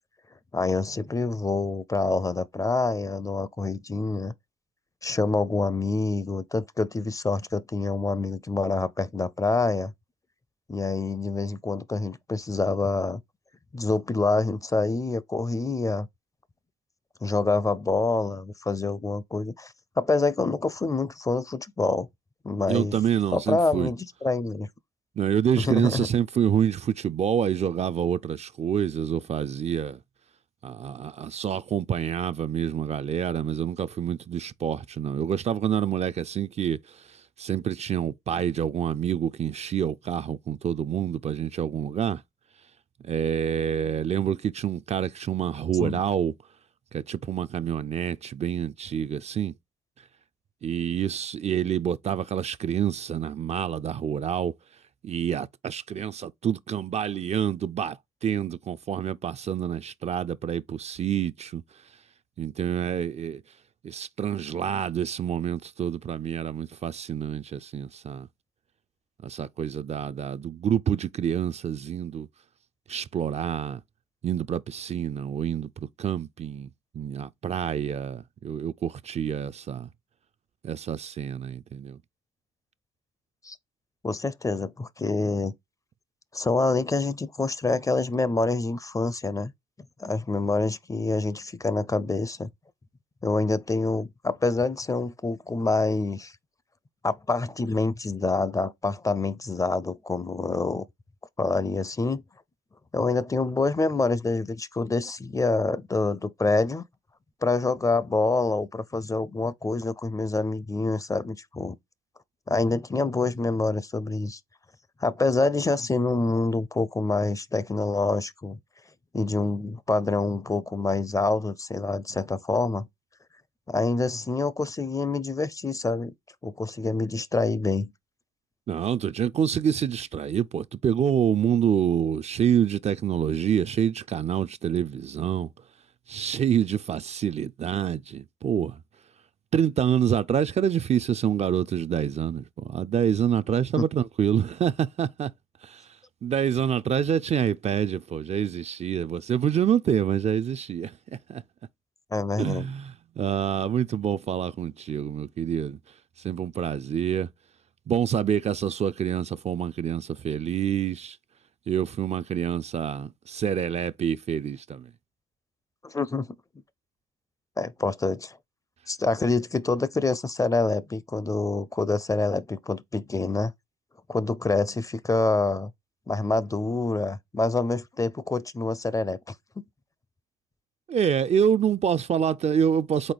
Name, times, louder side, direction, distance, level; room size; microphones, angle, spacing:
voice 1, 0.5-4.3 5.0-9.9 10.7-13.2 13.7-16.1 17.2-22.1 22.4-23.0 23.3-24.7 25.5-26.1 45.8-45.9 83.4-83.6 84.0-85.5 86.3-89.5 90.0-92.5 93.2-96.3 97.0-100.8 101.4-102.2 102.9-106.8 107.4-111.8 112.5-114.4 115.0-118.6 119.1-122.9 123.7-126.1 126.4-127.9 143.8-143.9 152.1-152.6 165.8-166.3 167.6-168.4 168.9-173.5 174.1-175.7 176.1-179.2, left 3 dB, 20° left, 0.4 m, -26 dB
voice 2, 22.7-23.9 25.2-30.0 30.6-42.2 43.0-46.3 46.9-49.5 50.6-54.5 55.0-61.6 62.4-63.4 63.8-68.3 69.2-72.3 72.9-73.8 74.2-76.7 76.9-79.9 80.6-82.0 128.7-135.5 136.1-138.8 139.5-145.3 145.6-145.9 146.2-151.4 152.4-155.8 156.2-157.3 157.9-161.2 161.7-164.9 180.9-183.1, right 9 dB, 40° right, 0.4 m, -27 dB
4.0 x 4.0 x 3.3 m
supercardioid pair, 65°, 17 cm